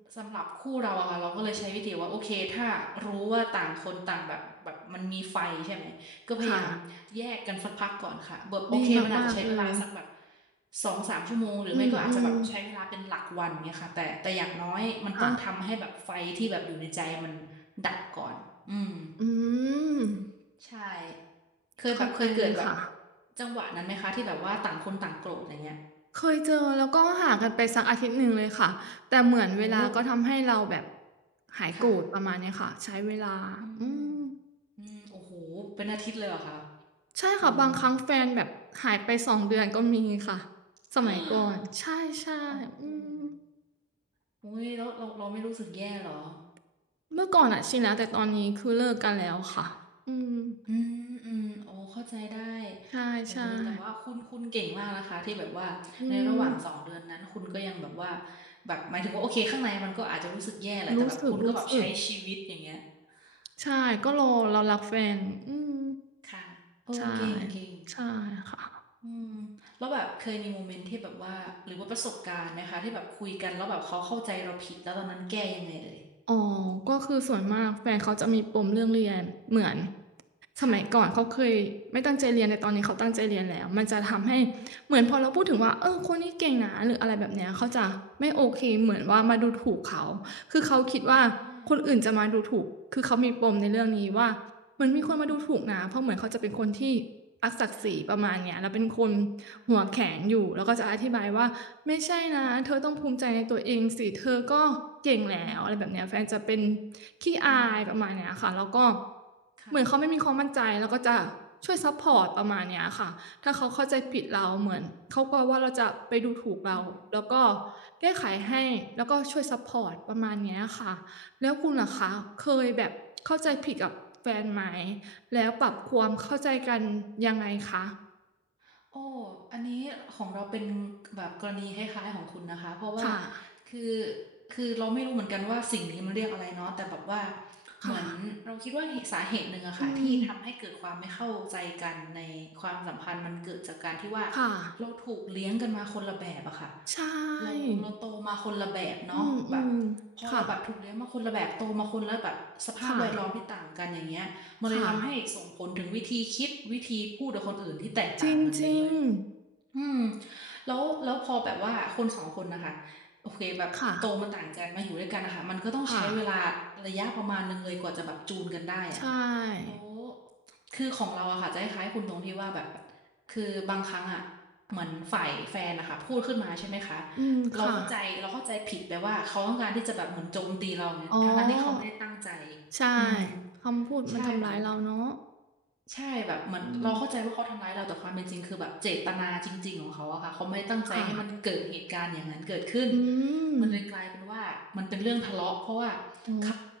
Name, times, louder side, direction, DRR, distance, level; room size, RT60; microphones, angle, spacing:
voice 1, 0.2-10.0 10.7-19.1 20.6-21.1 21.8-22.7 23.4-25.7 29.6-30.0 31.7-31.9 33.6-34.2 34.8-36.6 37.4-37.8 41.0-41.6 42.5-43.4 44.4-46.4 49.6-49.8 50.7-62.8 63.1-63.4 66.2-66.6 66.9-67.9 68.2-68.4 69.0-76.0 80.6-80.9 84.3-84.7 94.8-95.3 97.8-98.0 99.9-100.0 102.4-102.5 105.4-105.9 107.5-107.8 109.6-109.8 112.1-112.2 114.1-114.3 116.7-117.0 118.5-118.6 121.8-122.2 125.7-125.8 128.6-134.1 134.5-149.6 150.2-158.9 159.7-163.7 164.0-170.1 170.7-172.6 173.3-174.2 174.7-182.6 183.0-183.4 184.1-184.7 185.9-193.3 193.6-196.5, right 1 dB, 25° right, -2 dB, 1.0 m, -35 dB
voice 2, 6.4-6.8 8.7-9.8 11.7-12.5 15.1-15.4 19.2-20.2 22.0-22.9 26.1-30.8 31.5-34.3 37.2-38.5 38.7-40.5 40.9-43.4 47.1-49.8 50.1-50.6 52.9-53.8 56.0-56.6 60.9-61.9 63.6-66.0 66.9-67.5 67.9-68.7 76.3-79.9 80.6-91.4 91.7-92.7 92.9-94.4 94.8-97.0 97.4-104.8 105.0-109.0 109.7-111.3 111.6-122.9 123.3-123.9 124.2-127.9 133.0-133.3 137.8-138.2 139.8-140.3 144.3-144.7 146.9-147.9 149.1-150.0 150.2-150.6 152.8-153.2 154.7-155.1 158.2-159.2 163.7-164.1 165.9-166.2 169.0-169.8 177.2-177.9 181.1-181.8 182.7-183.3 183.6-185.2 186.6-187.0 190.9-191.2 192.9-193.8 196.3-196.5, right 4 dB, 65° right, 13 dB, 0.6 m, -27 dB
10.5 x 5.9 x 7.3 m, 1.1 s
head